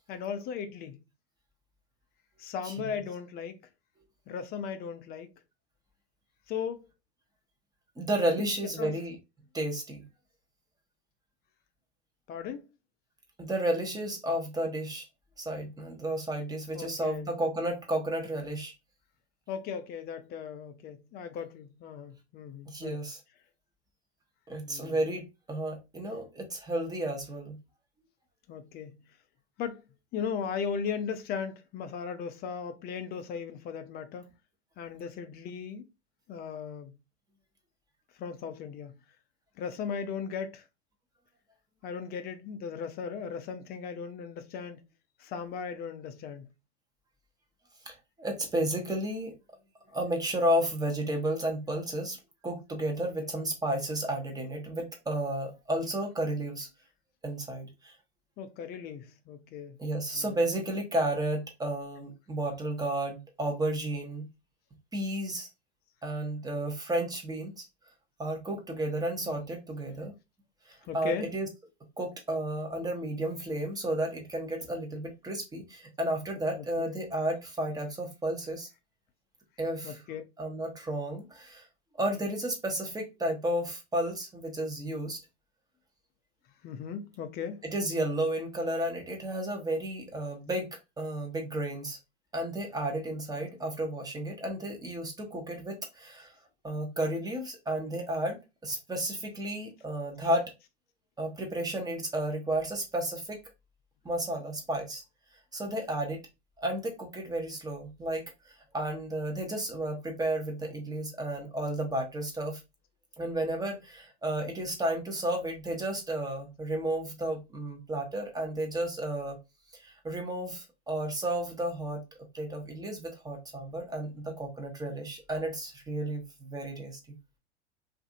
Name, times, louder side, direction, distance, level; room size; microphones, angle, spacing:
voice 1, 0.1-1.0 2.4-3.6 4.3-5.3 6.5-6.9 8.4-8.5 8.8-8.9 12.3-12.7 16.7-17.3 19.5-23.0 24.6-25.0 28.5-29.0 29.6-29.8 30.1-34.3 34.8-35.9 36.3-37.0 38.2-39.0 39.6-40.6 41.8-44.8 45.2-46.5 53.0-53.3 58.4-59.8 60.1-60.4 70.9-71.3 76.6-76.9 79.8-80.2 86.6-87.6, left 6 dB, 30° left, 0.5 m, -37 dB
voice 2, 2.6-3.0 8.0-9.2 9.5-10.0 13.4-15.0 15.4-18.7 22.7-23.2 24.5-27.6 47.8-49.3 49.9-52.2 52.4-56.7 57.2-57.9 59.8-64.3 64.9-65.5 66.0-67.6 68.2-70.1 70.7-71.5 72.0-78.7 79.6-80.0 80.4-81.7 82.0-85.2 87.7-92.0 92.3-96.3 96.6-100.5 101.2-103.4 104.0-105.0 105.5-106.2 106.6-108.2 108.7-112.6 113.2-119.4 119.8-122.0 122.3-127.0, right 1 dB, 10° right, 0.8 m, -32 dB
2.5 x 2.5 x 2.6 m
hypercardioid pair, 90°, 34 cm